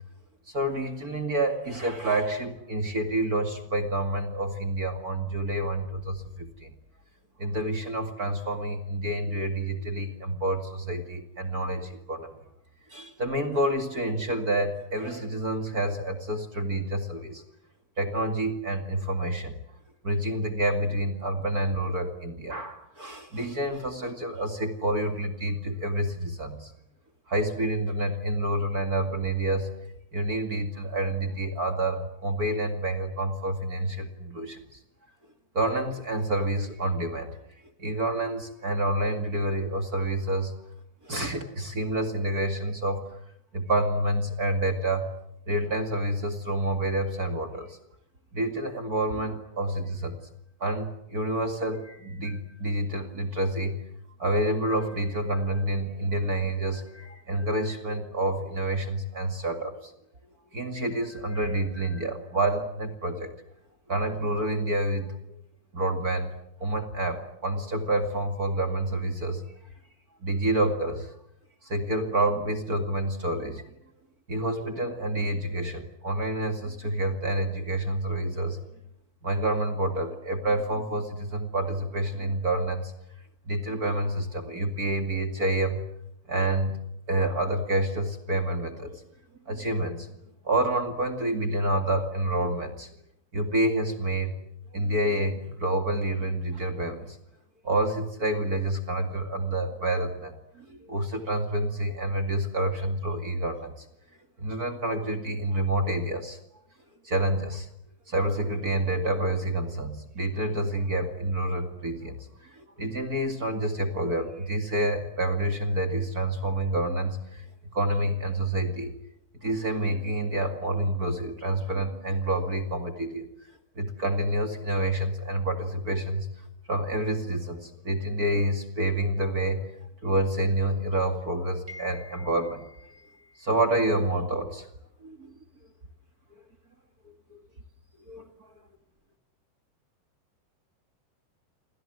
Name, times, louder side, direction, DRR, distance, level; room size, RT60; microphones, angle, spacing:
voice 1, 0.5-6.7 7.4-12.3 12.9-17.4 18.0-19.5 20.0-26.7 27.3-29.7 30.1-34.6 35.5-37.3 37.8-40.5 41.0-43.2 43.5-45.1 45.5-47.8 48.3-50.2 50.6-53.8 54.2-59.9 60.5-63.3 63.9-65.2 65.7-66.3 66.6-69.4 70.2-71.1 71.6-73.6 74.3-78.6 79.2-82.9 83.5-85.8 86.3-86.7 87.1-89.0 89.5-90.1 90.4-92.9 93.3-94.3 94.7-97.2 97.6-103.9 104.4-106.4 107.0-107.7 108.1-112.2 112.4-117.4 117.7-118.9 119.4-123.3 123.8-126.3 126.7-129.6 130.0-133.1 133.4-134.7 135.0-135.3 137.0-137.4 138.1-138.3, right 1 dB, 30° right, 5 dB, 2.0 m, -28 dB
29.0 x 24.0 x 7.9 m, 0.78 s
omnidirectional pair, 4.5 m